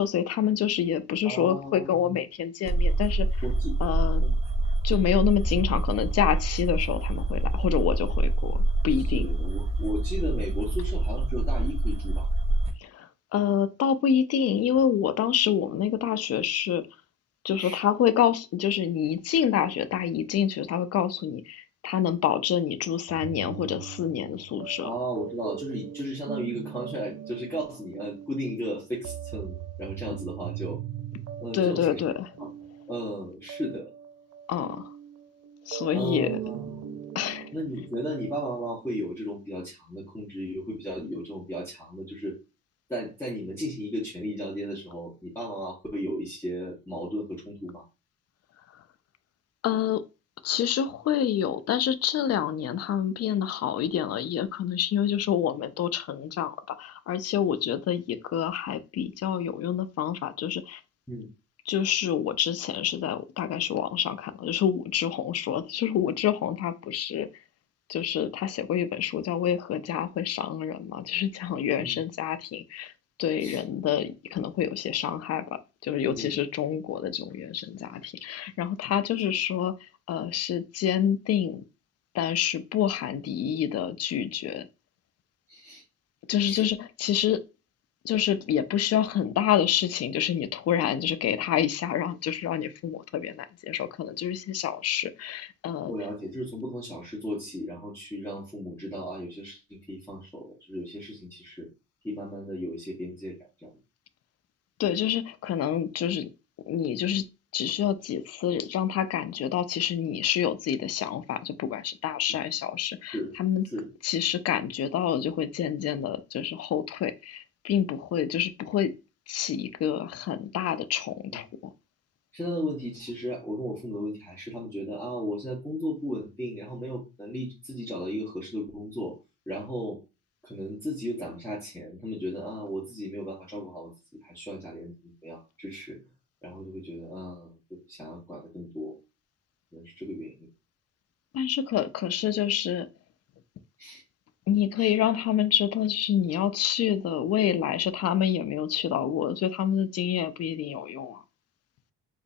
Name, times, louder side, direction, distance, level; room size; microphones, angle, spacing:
voice 1, 0.0-3.3 3.8-4.2 4.8-9.3 12.8-16.8 17.4-24.9 31.5-32.3 34.5-34.9 35.7-36.4 37.1-37.5 49.6-50.0 50.4-60.8 61.7-67.3 67.9-72.9 73.2-81.6 82.1-84.7 86.3-87.4 88.0-95.9 104.8-106.3 106.7-107.3 107.5-113.6 114.0-118.9 119.3-121.5 141.3-142.9 144.5-151.2, left 9 dB, 55° left, 0.5 m, -27 dB
voice 2, 1.2-2.1 3.4-3.8 4.2-4.4 9.0-12.3 17.6-17.8 24.8-30.8 31.4-32.0 32.4-32.5 32.9-33.9 35.9-37.0 37.5-42.4 42.9-47.8 61.1-61.3 71.8-72.0 73.4-73.6 76.0-76.3 85.5-85.8 86.4-86.6 95.9-101.7 102.0-103.3 103.6-103.7 113.1-113.3 113.7-113.9 122.3-129.2 129.5-130.0 130.4-133.9 134.2-136.0 136.4-137.6 137.9-138.9 139.7-140.3 143.8-144.0 144.8-144.9, equal, 10° left, 1.5 m, -35 dB
sound 1, 2.7-12.7, right 2 dB, 20° right, 0.6 m, -26 dB
sound 2, 23.1-38.6, right 11 dB, 80° right, 0.6 m, -40 dB
3.8 x 3.1 x 2.7 m
cardioid pair, 90°, 30 cm